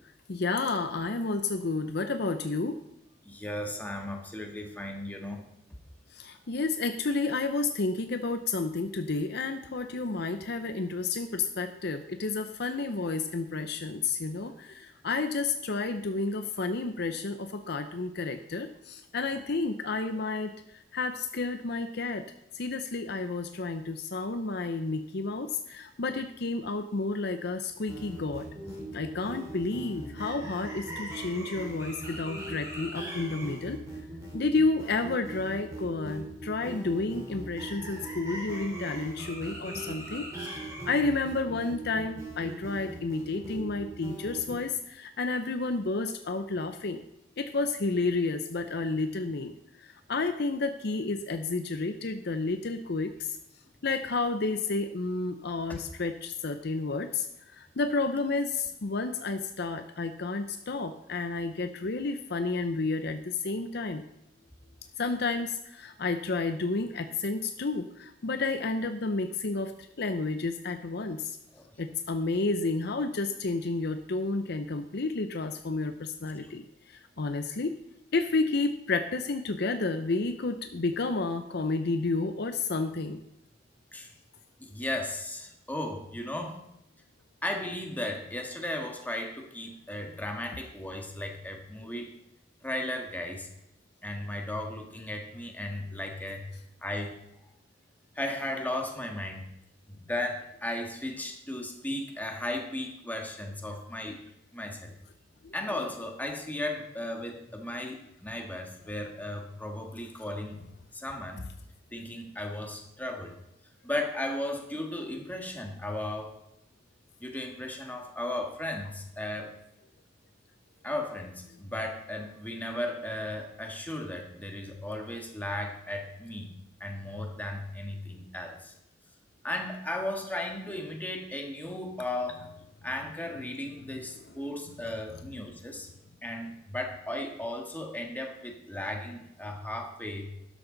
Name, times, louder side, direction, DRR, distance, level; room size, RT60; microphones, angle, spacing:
voice 1, 0.3-2.8 6.1-22.2 22.5-28.5 28.9-33.8 34.3-47.0 47.4-49.5 49.8-53.4 53.8-64.1 65.0-69.7 70.0-71.4 71.8-77.7 78.1-83.2 105.4-105.5, left 3 dB, 60° left, 8 dB, 0.7 m, -31 dB
voice 2, 3.2-5.4 19.3-19.4 55.7-55.8 71.5-71.7 83.9-84.1 84.6-86.6 87.4-92.1 92.6-93.5 94.0-96.5 96.8-97.2 98.2-99.4 99.9-104.2 104.5-104.9 105.5-110.6 110.9-111.5 111.9-113.4 113.8-116.4 117.2-119.6 120.8-126.6 126.8-128.7 129.4-132.5 132.8-135.9 136.2-140.3, left 1 dB, 10° left, 2 dB, 1.8 m, -36 dB
sound 1, 27.9-44.6, right 1 dB, 20° right, 3.5 m, -40 dB
12.5 x 11.5 x 4.0 m, 0.83 s
head